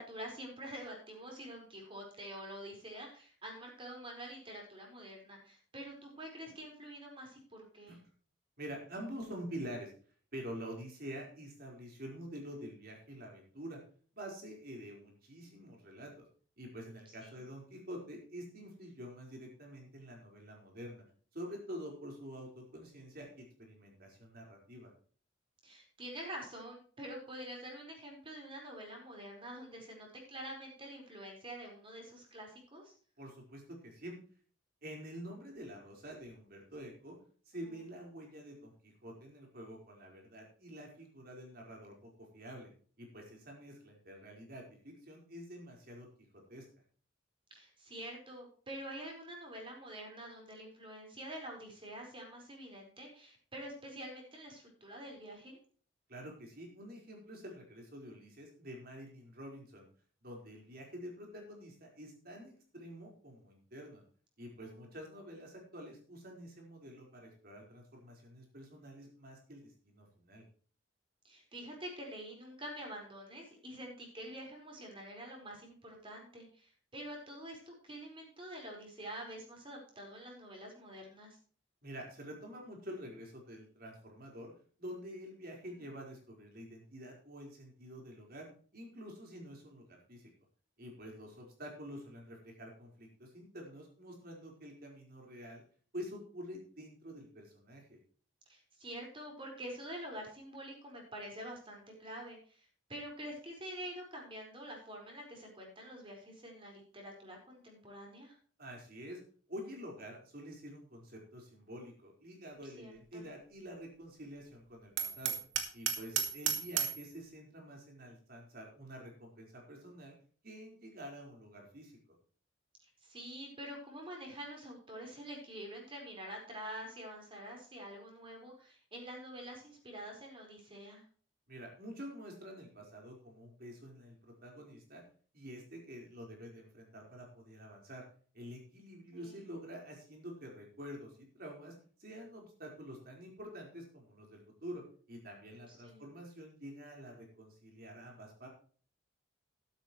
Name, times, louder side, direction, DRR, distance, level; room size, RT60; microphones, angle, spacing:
voice 1, 0.0-8.0 17.2-17.4 25.6-32.9 47.5-55.6 64.6-64.9 71.2-81.4 85.7-85.9 98.5-108.4 112.6-113.3 122.8-131.0 139.1-139.4 145.7-146.0, right 1 dB, 30° right, 1 dB, 4.8 m, -47 dB
voice 2, 8.6-9.9 10.3-13.8 14.1-16.2 16.6-21.0 21.3-24.9 33.2-34.2 34.8-37.2 37.5-42.7 43.0-46.1 46.5-46.7 56.1-59.9 60.2-64.0 64.4-70.4 81.8-84.5 84.8-90.3 90.8-95.6 95.9-97.8 108.6-109.2 109.5-115.4 115.7-120.2 120.4-121.9 131.5-135.0 135.3-138.0 138.3-141.7 142.0-144.8 145.1-148.5, equal, 50° right, 0 dB, 4.6 m, -48 dB
Hammer, 115.0-117.1, right 8 dB, 80° right, 2.1 m, -34 dB
13.0 x 12.0 x 3.2 m, 0.43 s
head